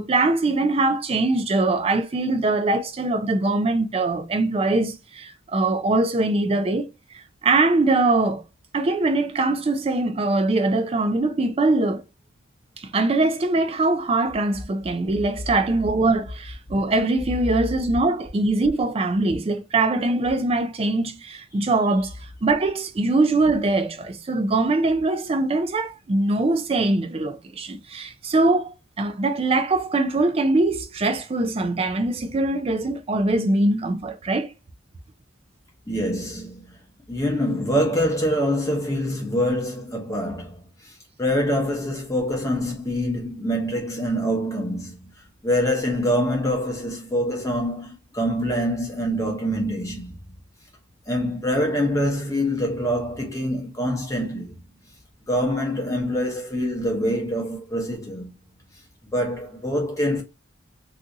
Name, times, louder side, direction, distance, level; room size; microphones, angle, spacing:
voice 1, 0.0-8.4 8.7-12.0 12.8-22.1 22.4-34.5, right 2 dB, 25° right, 0.3 m, -22 dB
voice 2, 35.9-36.8 37.1-50.2 51.1-54.6 55.3-58.3 59.1-60.2, equal, 15° left, 0.7 m, -25 dB
2.7 x 2.4 x 3.6 m
head